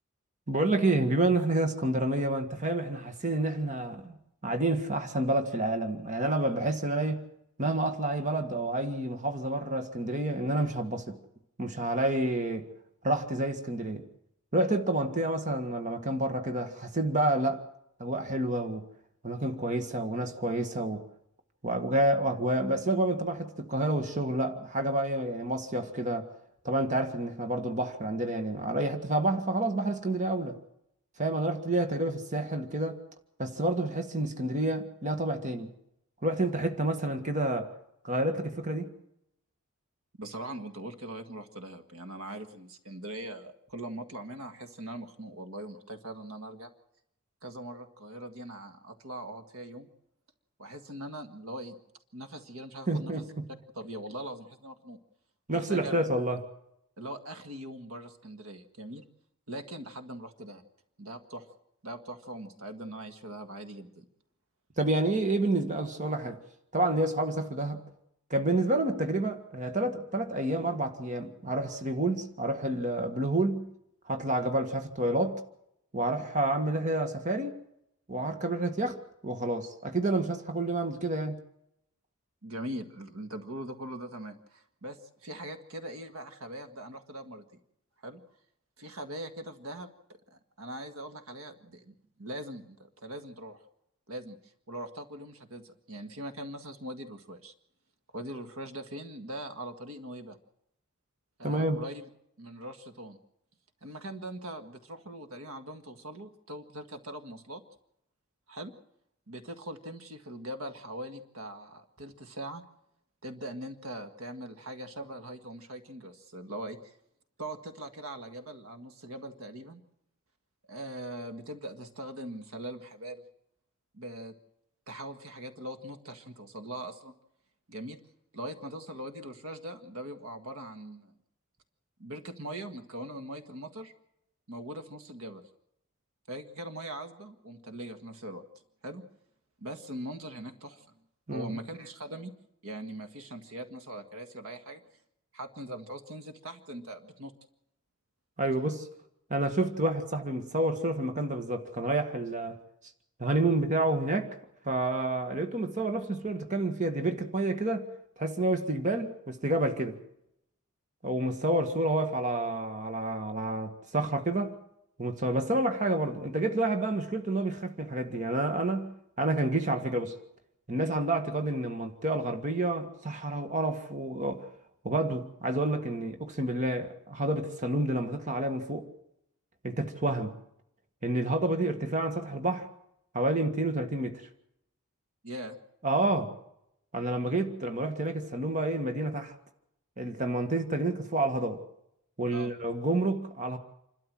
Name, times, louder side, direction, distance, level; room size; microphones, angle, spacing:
voice 1, 0.5-4.1 4.4-7.2 7.6-11.2 11.6-12.7 13.0-14.1 14.5-17.7 18.0-18.8 19.2-21.0 21.6-26.3 26.6-30.6 31.2-33.0 33.4-35.7 36.2-37.7 38.0-38.9 52.9-53.2 55.5-56.5 64.8-66.4 66.7-67.8 68.3-73.7 74.1-75.4 75.9-77.6 78.1-79.0 79.2-81.3 101.4-101.8 141.3-141.6 148.4-148.9 149.3-152.6 153.2-154.3 154.6-157.9 158.2-160.0 161.0-164.6 165.0-168.9 169.2-170.1 170.7-174.5 174.8-178.9 179.6-180.3 181.0-182.7 183.1-184.2 185.8-186.3 186.9-189.3 190.0-191.6 192.2-193.6, right 2 dB, 35° right, 1.7 m, -29 dB
voice 2, 40.2-46.7 47.4-49.9 50.6-51.8 52.1-53.1 53.7-55.0 55.5-56.0 57.0-59.0 59.5-60.6 61.0-61.5 61.8-64.0 82.4-87.4 88.0-88.2 88.8-89.9 90.3-93.6 94.1-94.4 94.7-97.5 98.1-100.4 101.4-102.1 102.4-103.2 103.8-107.6 108.5-108.7 109.3-112.6 113.2-116.9 117.4-119.8 120.7-123.2 123.9-124.3 124.9-127.1 127.7-128.0 128.3-131.1 132.0-133.9 134.5-135.4 136.3-138.4 138.8-139.0 139.6-140.9 141.3-142.3 142.6-144.8 145.3-147.3 185.2-185.6 192.3-192.5, right 1 dB, 90° right, 1.8 m, -41 dB
28.0 x 12.5 x 7.7 m
head